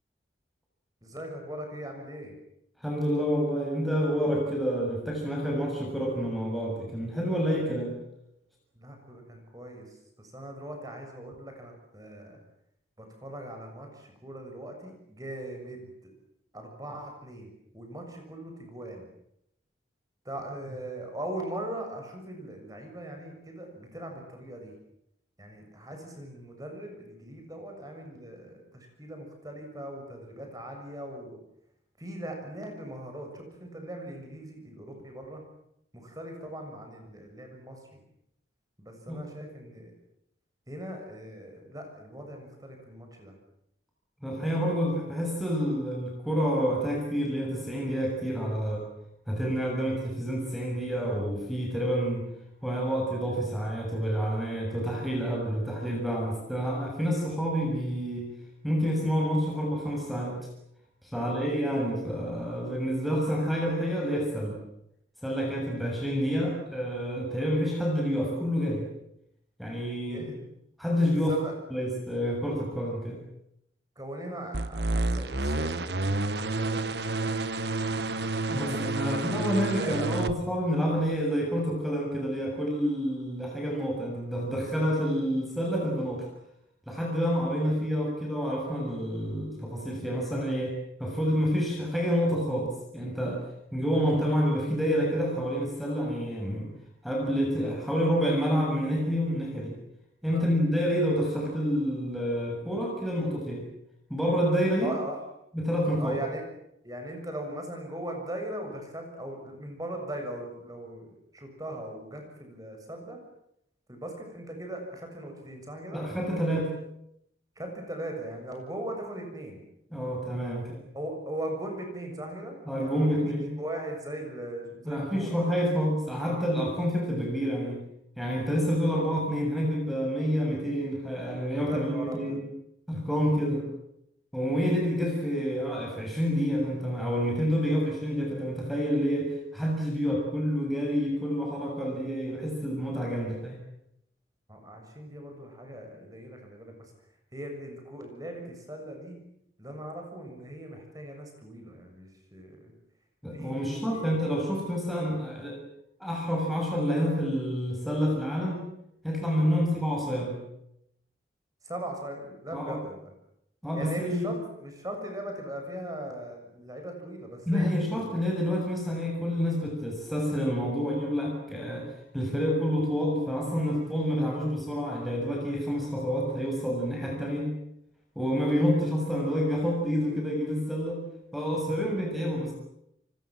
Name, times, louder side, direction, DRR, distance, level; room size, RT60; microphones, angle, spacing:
voice 1, 1.0-2.3 8.7-12.4 13.0-16.1 16.5-19.1 20.2-24.7 25.4-31.4 32.0-35.4 35.9-38.0 38.8-39.9 40.7-43.3 59.5-59.6 61.1-61.7 70.1-70.4 71.3-71.5 73.9-79.2 79.8-80.3 100.3-100.5 104.8-105.3 106.0-106.4 106.8-113.2 113.9-116.1 117.5-119.6 120.9-123.3 123.6-125.4 131.6-132.4 133.5-133.6 144.5-146.9 147.3-149.2 149.6-152.7 153.3-154.1 159.5-159.7 161.6-163.1 163.7-168.1 178.2-178.4 181.6-181.9, right 1 dB, 20° right, 3 dB, 6.8 m, -40 dB
voice 2, 2.8-7.9 39.1-39.2 44.2-48.8 49.3-52.3 52.6-58.3 58.6-60.4 61.1-64.6 65.2-68.8 69.6-70.3 70.8-71.3 71.7-73.2 78.5-86.3 86.9-93.4 93.7-96.7 97.0-99.7 100.2-103.6 104.1-104.9 105.5-106.2 115.9-116.8 119.9-120.8 122.7-123.5 124.9-127.8 128.2-132.4 132.9-133.6 134.3-143.6 153.2-155.6 156.0-158.6 159.0-160.4 162.5-162.8 163.6-164.3 167.5-171.8 172.1-177.5 178.2-181.0 181.3-182.5, equal, ahead, -1 dB, 7.1 m, -28 dB
sound 1, 74.5-80.3, right 2 dB, 65° right, 1.6 m, -29 dB
29.0 x 25.0 x 7.6 m, 0.77 s
head